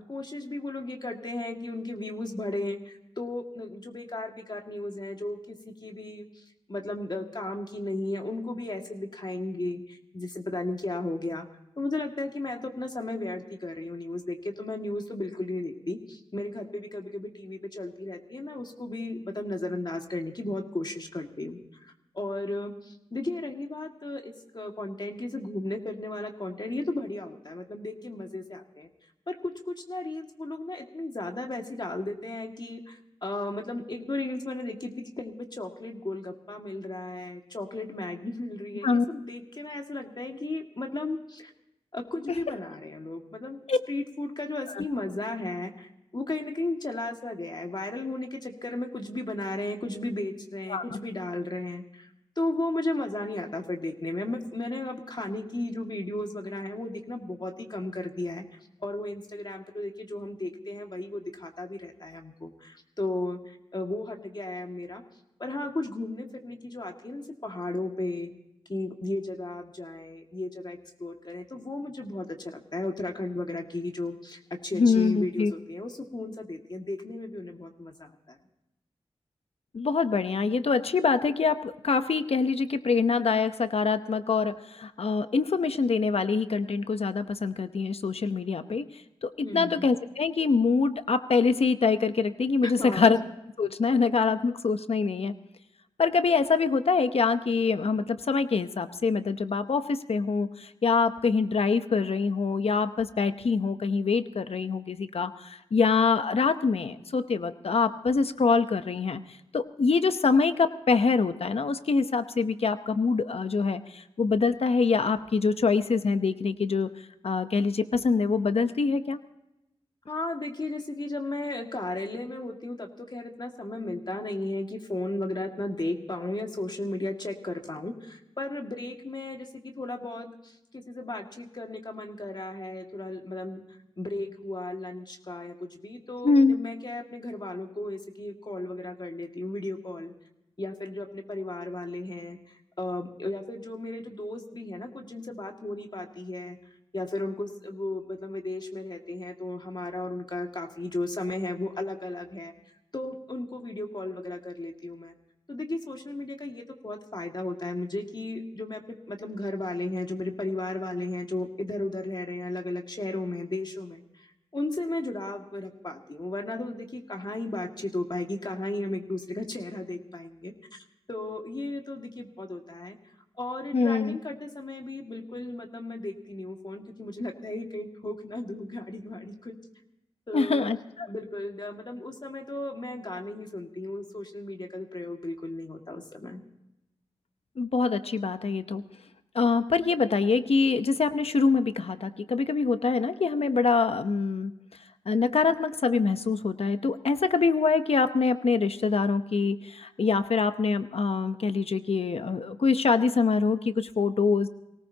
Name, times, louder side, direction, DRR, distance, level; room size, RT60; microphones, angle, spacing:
voice 1, 0.0-11.5 11.8-28.9 29.3-41.5 41.9-65.0 65.4-68.3 68.7-78.4 89.4-89.9 92.6-93.1 120.1-140.1 140.6-146.6 146.9-152.5 152.9-155.1 155.5-173.0 173.4-179.6 180.3-180.7 181.1-186.4, left 2 dB, 40° left, 3 dB, 2.0 m, -35 dB
voice 2, 74.7-75.5 79.7-88.8 89.2-93.2 93.6-95.3 96.0-116.9 117.2-119.2 136.2-136.6 173.7-174.2 180.3-181.1 187.6-188.8 189.3-194.5 195.1-204.5, left 4 dB, 65° left, 11 dB, 0.9 m, -25 dB
24.0 x 18.0 x 2.8 m, 0.89 s
cardioid pair, 50°, 11 cm